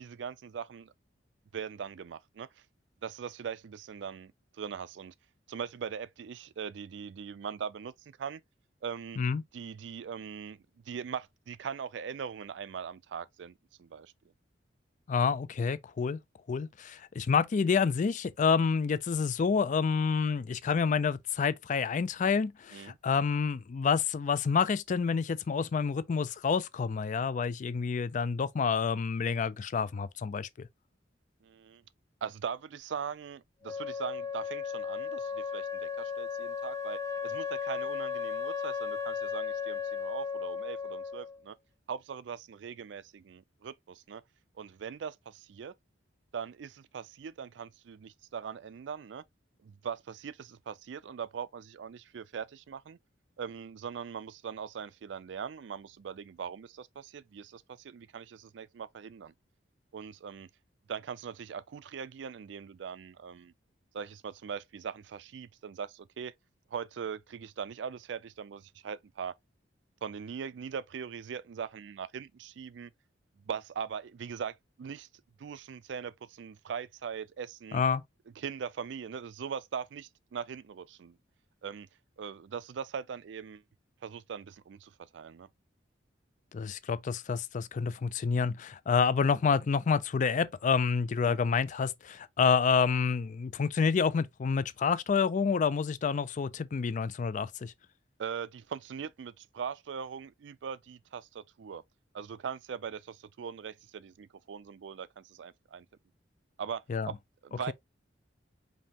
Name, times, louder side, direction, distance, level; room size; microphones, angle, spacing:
voice 1, 0.0-0.9 1.5-2.5 3.0-5.1 5.5-7.9 8.2-8.4 8.8-9.2 9.5-13.5 13.8-14.1 22.7-23.0 31.4-31.8 32.2-41.6 41.9-44.2 44.6-45.7 46.3-49.2 49.6-53.0 53.4-59.3 59.9-60.5 60.9-63.5 63.9-66.3 66.7-69.3 70.0-72.9 73.5-75.1 75.4-77.8 78.4-81.2 81.6-81.9 82.2-83.6 84.0-85.5 91.3-91.4 98.2-101.8 102.1-105.9 106.6-107.2 107.4-107.7, right 7 dB, 70° right, 0.4 m, -40 dB
voice 2, 15.1-16.2 16.5-30.7 77.7-78.0 86.5-97.7 106.9-107.1 107.7-107.8, left 5 dB, 45° left, 0.4 m, -28 dB
Wind instrument woodwind instrument, 33.6-41.4, left 6 dB, 15° left, 0.7 m, -35 dB
5.2 x 2.7 x 2.8 m
head